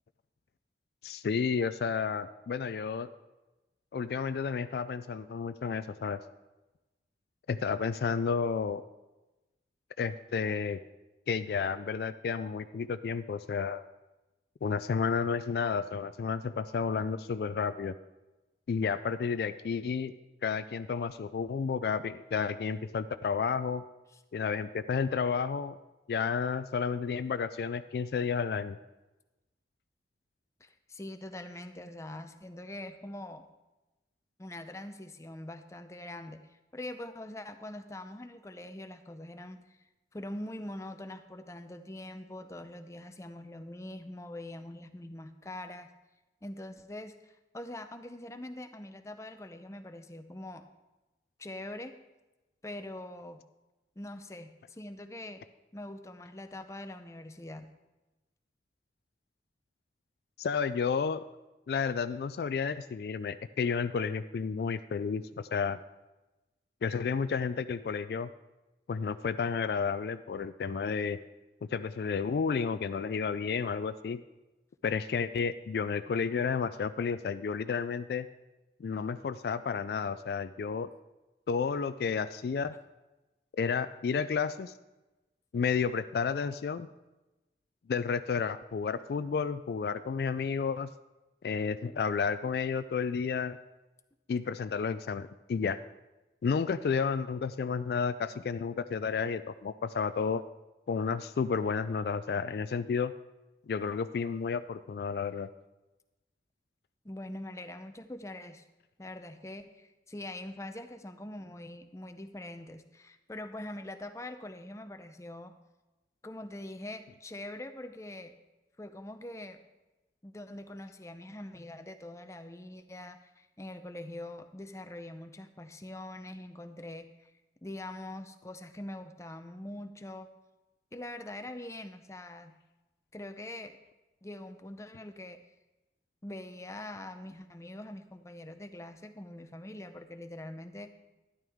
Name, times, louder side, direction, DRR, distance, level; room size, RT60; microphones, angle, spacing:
voice 1, 1.0-3.1 3.9-6.2 7.5-8.8 10.0-10.8 11.3-13.8 14.6-17.9 18.7-20.1 20.4-23.8 24.3-25.8 26.1-28.8 60.4-61.3 61.7-65.8 66.8-68.3 68.9-71.2 71.7-74.2 74.8-78.3 78.8-80.9 81.5-82.7 83.6-84.7 85.5-86.9 87.9-90.9 91.4-93.6 94.3-95.8 96.4-100.4 100.9-103.1 103.7-105.5, left 5 dB, 60° left, 13 dB, 0.3 m, -31 dB
voice 2, 30.6-33.5 34.4-39.8 40.1-45.9 46.4-50.7 51.4-51.9 52.6-53.4 54.0-55.4 55.7-57.7 107.0-108.6 109.0-115.5 116.2-118.3 118.8-119.6 120.2-127.3 127.6-130.3 130.9-132.6 133.1-133.8 134.2-135.4 136.2-140.9, left 1 dB, 15° left, 9 dB, 0.6 m, -43 dB
12.0 x 11.0 x 3.5 m, 1.1 s
head